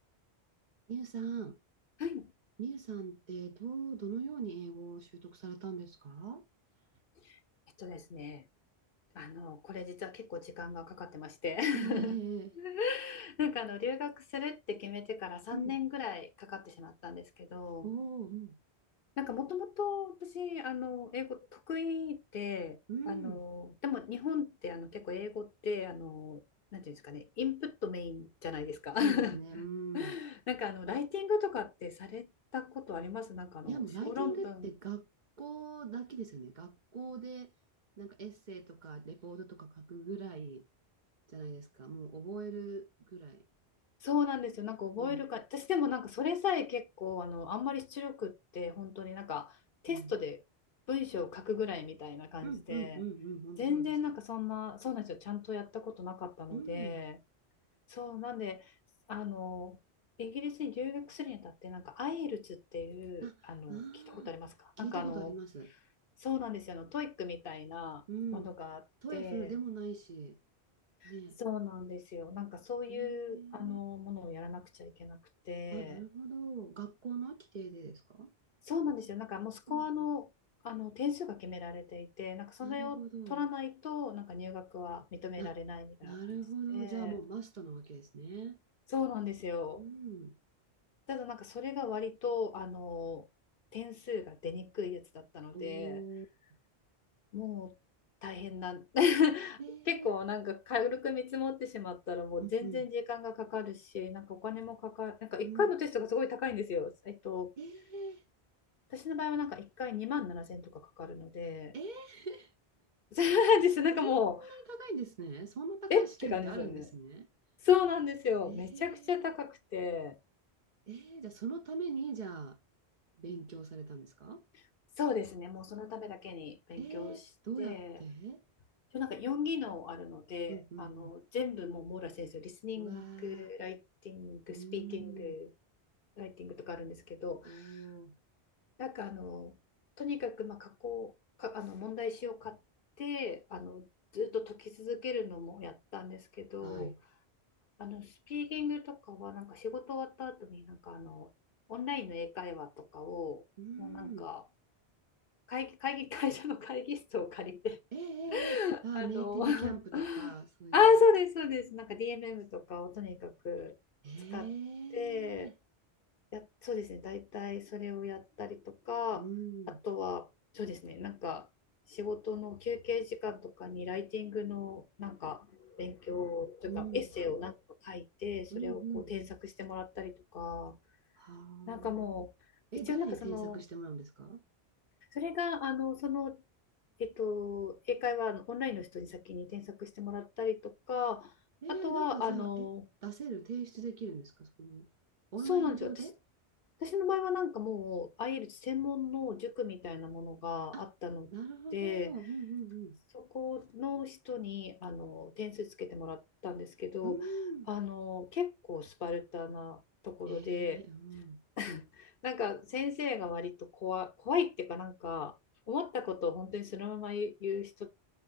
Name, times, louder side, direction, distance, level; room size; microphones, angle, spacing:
voice 1, 0.9-1.6 2.6-6.4 11.7-12.5 15.5-15.8 17.8-18.6 22.9-23.4 29.0-30.2 33.7-35.0 35.4-37.5 38.0-40.6 41.3-43.4 45.0-45.2 49.9-50.1 52.4-53.9 56.5-57.0 63.2-63.4 63.7-64.3 64.8-65.7 68.1-68.5 69.0-70.4 71.0-71.4 72.9-73.8 75.7-78.3 79.7-79.8 82.6-83.4 85.4-85.6 86.0-88.6 89.7-90.4 95.5-96.3 99.6-100.1 102.4-102.9 105.4-105.7 107.6-108.2 111.7-112.5 114.0-117.3 118.4-119.3 120.9-122.6 123.2-124.4 126.8-128.4 130.5-131.1 132.8-133.5 134.5-135.4 137.4-138.1 146.6-147.0 153.6-154.3 157.9-161.0 164.0-165.5 169.1-169.8 176.7-177.1 178.5-179.1 181.2-182.2 182.7-184.4 191.6-192.7 193.0-194.9 195.3-196.1 200.7-200.9 201.3-203.0 207.0-207.7 210.3-211.4, right 5 dB, 50° right, 0.9 m, -41 dB
voice 2, 2.0-2.3 7.2-7.4 7.8-8.4 9.1-12.2 12.6-17.9 19.2-22.8 23.1-26.4 26.7-29.6 29.9-32.3 32.5-33.8 34.1-34.7 44.0-49.6 49.8-50.4 50.9-53.0 53.6-57.2 57.9-58.7 59.1-59.8 60.2-63.8 64.1-65.3 66.2-68.0 68.3-68.8 69.1-69.6 71.0-71.1 71.4-75.2 75.5-76.0 78.7-80.3 80.6-83.0 83.3-86.4 86.7-87.2 88.9-89.8 91.1-93.3 93.7-96.0 97.3-97.7 98.2-99.6 99.9-107.5 108.9-111.8 113.1-114.4 115.9-116.9 117.6-120.2 125.0-127.2 127.6-128.0 128.9-135.5 136.2-137.8 138.8-139.6 140.0-141.1 141.4-142.6 143.0-143.9 144.1-146.9 147.8-151.3 151.7-153.4 153.8-154.4 155.5-157.8 158.3-160.3 160.7-163.7 164.3-164.5 164.9-165.5 166.3-169.2 169.7-170.3 170.5-171.5 171.9-177.6 177.8-180.8 181.7-182.3 182.9-183.6 185.1-186.4 187.0-191.3 191.7-192.8 195.4-195.9 196.8-201.3 201.7-202.1 203.1-207.2 207.7-210.8 211.6-215.4 215.7-217.9, left 6 dB, 60° left, 0.9 m, -35 dB
7.9 x 5.8 x 2.5 m
omnidirectional pair, 1.1 m